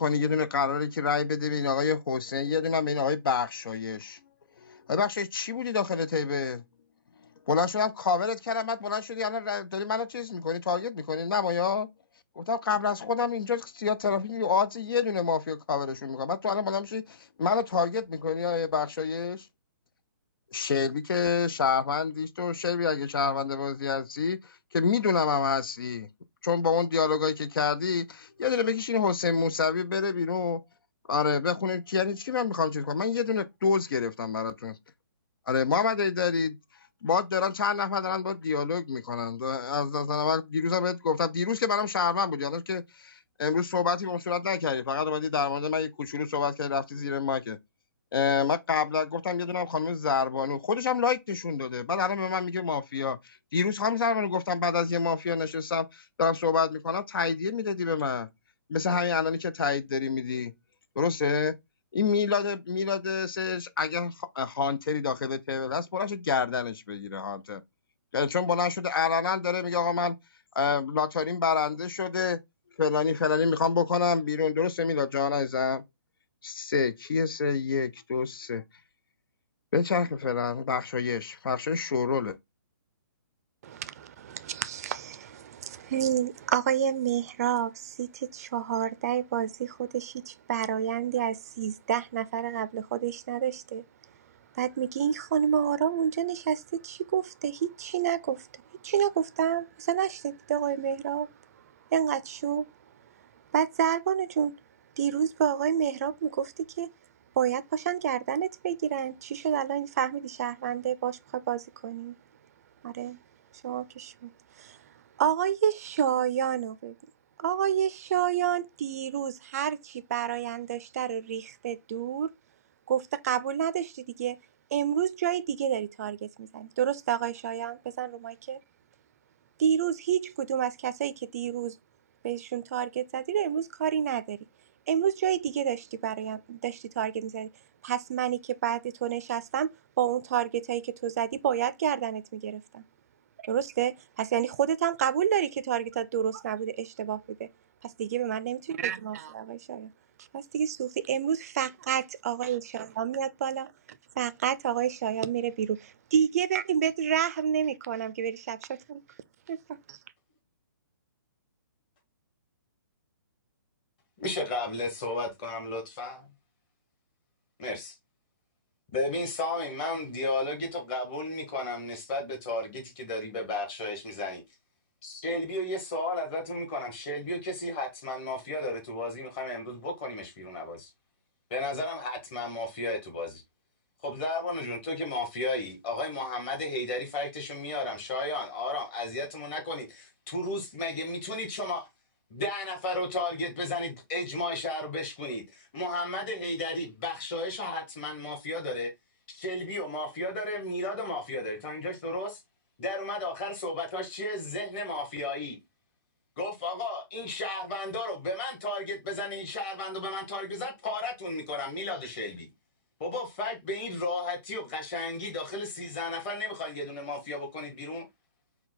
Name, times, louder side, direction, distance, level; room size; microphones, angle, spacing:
voice 1, 0.0-4.2 4.6-6.6 7.5-11.9 12.4-19.4 20.5-24.4 24.7-26.1 26.4-30.6 31.1-34.7 35.5-36.6 37.0-47.6 48.1-53.2 53.5-58.3 58.7-60.5 61.0-61.5 61.9-67.6 68.1-70.1 70.6-72.4 72.8-75.8 76.4-78.6 79.7-82.4, left 5 dB, 75° left, 0.5 m, -27 dB
voice 2, 83.6-93.8 94.6-98.5 98.8-101.3 101.9-102.7 103.5-104.5 105.0-106.9 107.4-112.2 112.8-113.2 113.6-114.3 114.6-114.8 115.2-116.9 117.4-122.3 122.9-124.4 124.7-128.6 129.6-131.8 132.2-134.4 134.9-137.5 137.8-139.7 140.0-142.8 143.4-147.5 147.8-149.9 150.3-153.7 154.2-159.0 159.5-159.6 159.9-160.0, right 9 dB, 45° right, 0.4 m, -29 dB
voice 3, 164.2-166.3 167.6-167.9 168.9-174.4 175.0-180.9 181.5-183.4 184.0-191.9 192.3-198.9 199.3-202.4 202.8-205.6 206.4-212.5 213.0-218.1, left 2 dB, 25° left, 1.5 m, -33 dB
4.5 x 2.2 x 3.9 m
hypercardioid pair, 160°, 12 cm